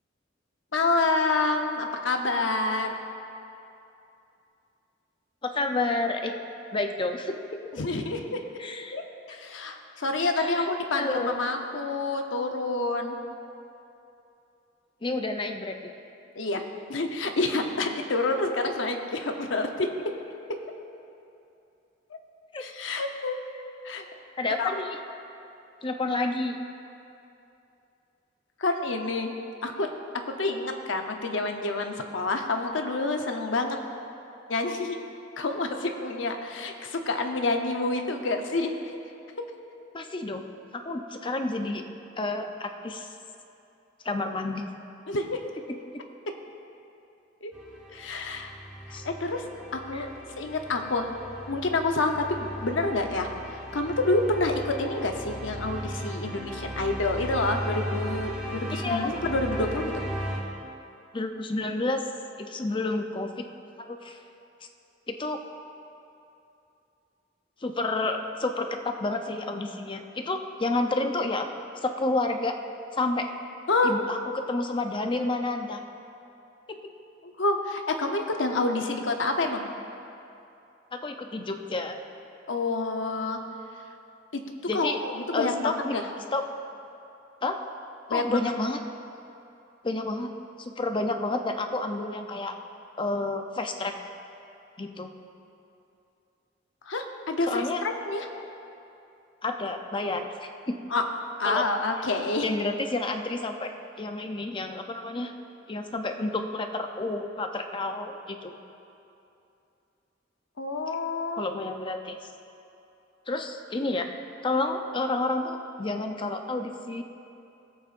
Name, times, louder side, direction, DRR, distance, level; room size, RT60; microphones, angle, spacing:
voice 1, 0.7-3.0 7.7-8.4 8.9-9.0 9.3-13.2 16.4-16.6 16.9-19.9 22.6-23.4 23.8-24.0 24.6-24.7 28.6-29.3 29.6-29.9 30.4-33.8 34.5-35.0 35.4-39.0 45.1-45.4 47.4-47.5 47.9-48.5 48.9-50.1 50.4-51.1 51.5-60.0 73.7-74.0 77.4-79.6 82.5-83.4 84.3-84.4 84.7-86.0 88.1-88.4 96.9-98.3 100.9-101.0 101.4-102.5 110.6-111.4, left 2 dB, 80° left, 4 dB, 0.9 m, -28 dB
voice 2, 5.4-6.3 6.7-7.3 8.6-9.0 10.4-10.7 10.9-11.3 15.0-15.9 22.5-22.6 24.4-25.0 25.8-26.6 39.9-40.4 40.7-41.8 42.2-43.1 44.0-44.7 48.9-49.0 49.9-50.1 58.7-59.1 61.1-62.0 62.4-63.5 63.9-64.2 65.1-65.4 67.6-71.5 71.8-72.5 72.9-73.3 73.8-75.8 76.7-76.8 80.9-82.0 84.7-85.0 85.3-86.0 86.3-86.4 87.4-87.6 88.1-88.8 89.8-90.3 90.6-92.5 93.0-93.9 94.8-95.1 97.5-97.8 99.4-100.5 101.4-101.7 102.4-103.7 104.0-105.3 105.7-108.5 111.4-112.2 113.3-114.1 114.4-117.0, left 2 dB, 25° left, 5 dB, 0.6 m, -30 dB
Orchestra climb mild horror, 47.5-60.4, right 1 dB, 5° right, 1.8 m, -37 dB
19.0 x 8.3 x 2.6 m, 2.7 s
head